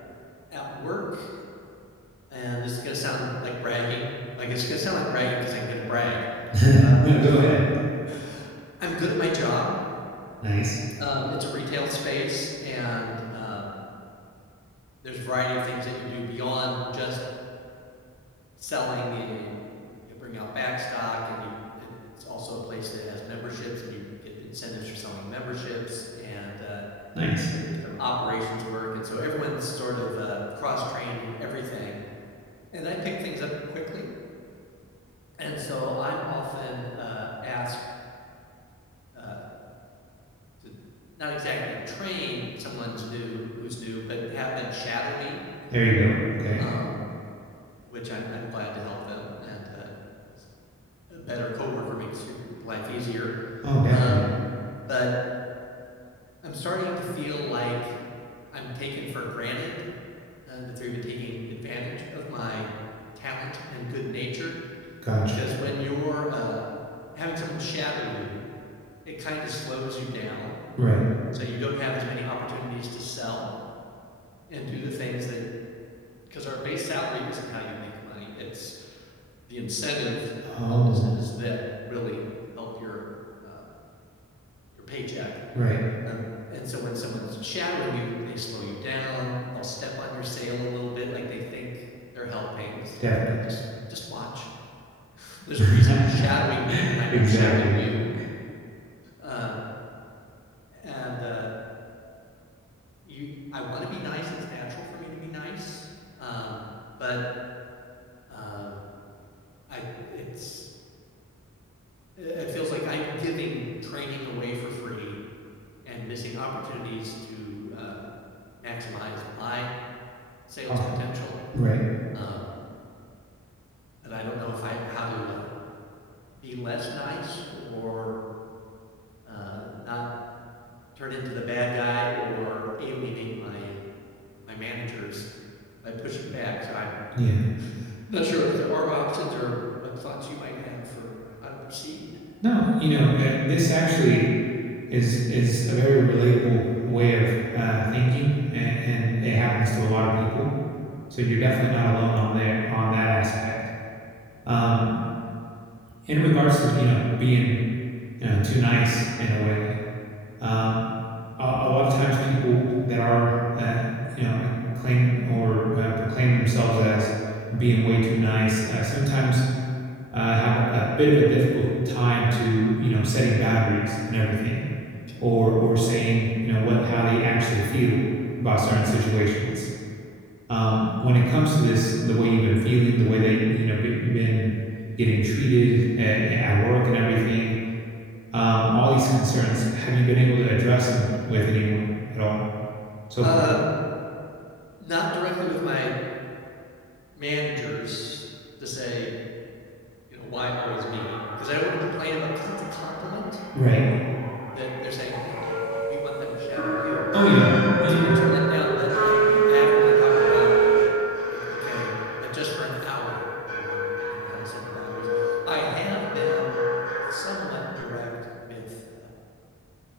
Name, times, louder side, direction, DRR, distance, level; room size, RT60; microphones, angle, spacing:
voice 1, 0.5-1.4 2.3-6.3 6.8-7.5 8.1-8.5 8.8-9.7 11.0-13.8 15.0-17.2 18.6-19.7 20.0-21.9 22.2-26.9 27.6-32.0 32.7-34.1 35.4-37.8 39.1-39.5 40.6-40.7 41.2-45.4 46.6-47.0 47.8-49.9 51.1-53.4 53.9-54.3 54.9-55.2 56.4-58.0 58.5-59.9 60.4-62.7 63.2-64.6 65.3-66.7 67.1-68.4 69.1-70.6 71.4-73.5 74.5-75.5 76.3-79.1 79.5-80.4 80.7-82.3 82.6-83.1 83.4-83.7 84.7-85.3 86.0-91.8 92.1-93.0 93.3-93.6 93.9-94.5 95.2-98.1 99.2-99.6 100.7-101.5 103.0-105.9 106.2-106.6 107.0-107.3 108.3-108.8 109.7-110.7 112.2-115.2 115.8-118.1 118.6-119.7 120.5-121.4 122.1-122.5 124.0-125.5 126.4-128.2 129.2-130.1 131.0-133.9 134.4-135.3 135.8-137.0 137.6-142.3 154.3-154.5 175.1-175.3 193.2-193.7 194.8-196.0 197.1-198.2 198.6-199.2 200.1-203.4 204.5-207.1 207.7-210.6 211.3-211.9 212.2-216.6 217.1-219.1, left 1 dB, 50° left, -1 dB, 0.4 m, -31 dB
voice 2, 6.5-7.7 10.4-10.8 27.1-27.5 45.7-46.6 53.6-54.2 65.0-65.4 70.8-71.0 80.4-81.1 85.5-85.8 93.0-93.4 95.6-96.3 96.7-97.8 120.7-120.8 121.5-121.8 137.1-137.4 142.4-144.3 144.9-150.5 151.1-153.5 154.5-155.0 156.1-157.6 158.2-159.8 160.4-160.9 161.4-167.1 167.5-169.4 170.1-174.6 175.2-178.0 178.4-179.7 180.5-184.5 185.0-187.5 188.3-192.4 193.1-193.3 203.5-203.8 207.1-208.2, right 1 dB, 25° right, -5 dB, 0.5 m, -21 dB
sound 1, 200.4-217.8, right 3 dB, 85° left, 1.2 m, -25 dB
2.7 x 2.5 x 2.3 m, 2.4 s
head